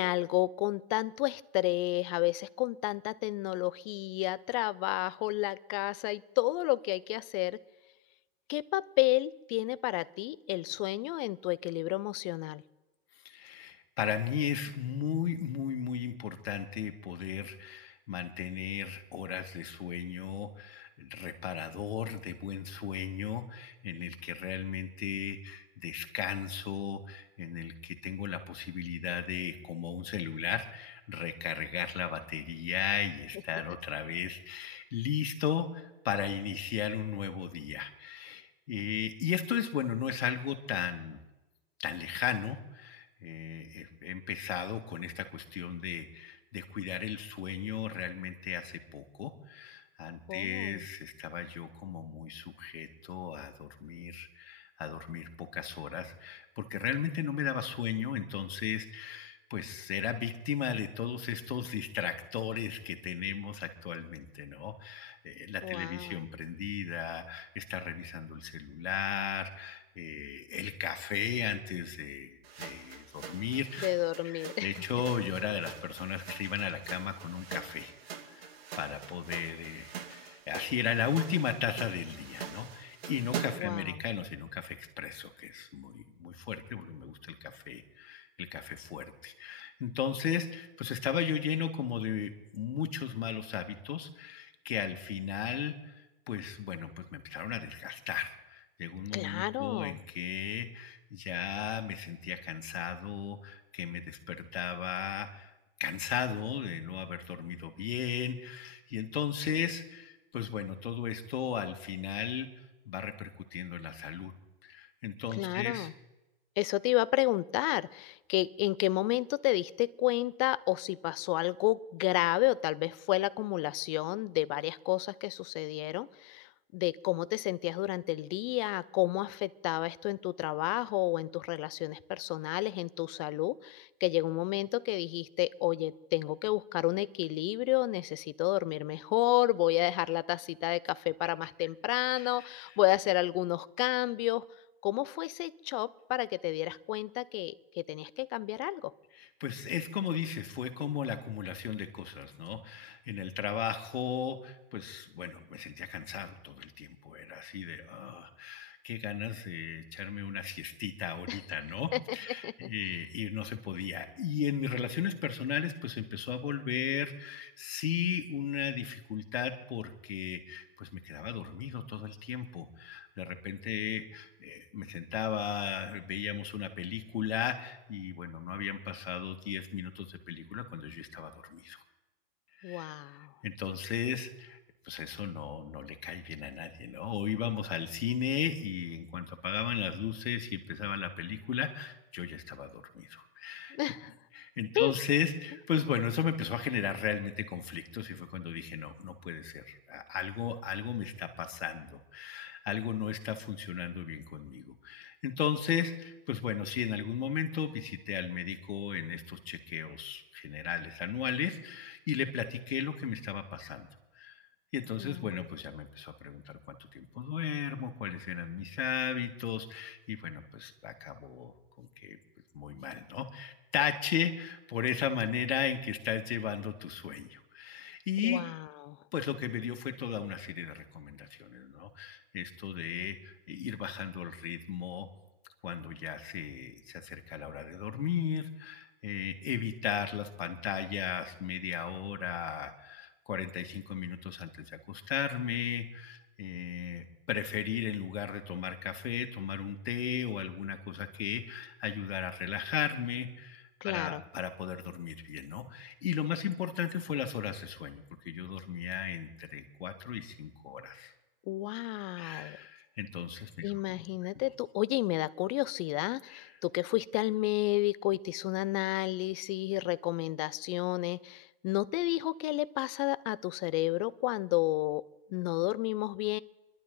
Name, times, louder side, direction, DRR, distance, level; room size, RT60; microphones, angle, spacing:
voice 1, 0.0-7.6 8.5-12.6 50.3-50.8 65.6-66.3 73.8-74.8 83.6-84.0 99.1-100.0 115.4-115.9 116.6-144.4 144.8-148.9 161.3-161.4 161.9-162.2 162.4-162.7 182.6-183.3 193.7-194.1 194.8-194.9 215.0-215.5 228.2-229.0 253.8-254.2 261.5-262.6 263.6-275.0 275.3-276.4, left 20 dB, 35° left, 19 dB, 0.5 m, -31 dB
voice 2, 13.2-41.2 41.8-73.9 74.2-77.9 78.3-78.5 78.8-105.5 105.8-112.5 112.9-114.3 114.6-115.9 142.2-142.8 149.1-181.8 182.6-182.9 183.4-184.6 184.8-193.8 194.3-213.9 214.2-214.4 214.7-222.2 222.5-228.4 229.1-235.1 235.6-261.1 262.2-263.7 266.3-266.5, left 9 dB, 75° left, 6 dB, 2.1 m, -36 dB
sound 1, 72.4-83.8, right 7 dB, 75° right, 2.6 m, -44 dB
27.0 x 12.0 x 3.9 m, 1.0 s
hypercardioid pair, 135°, 31 cm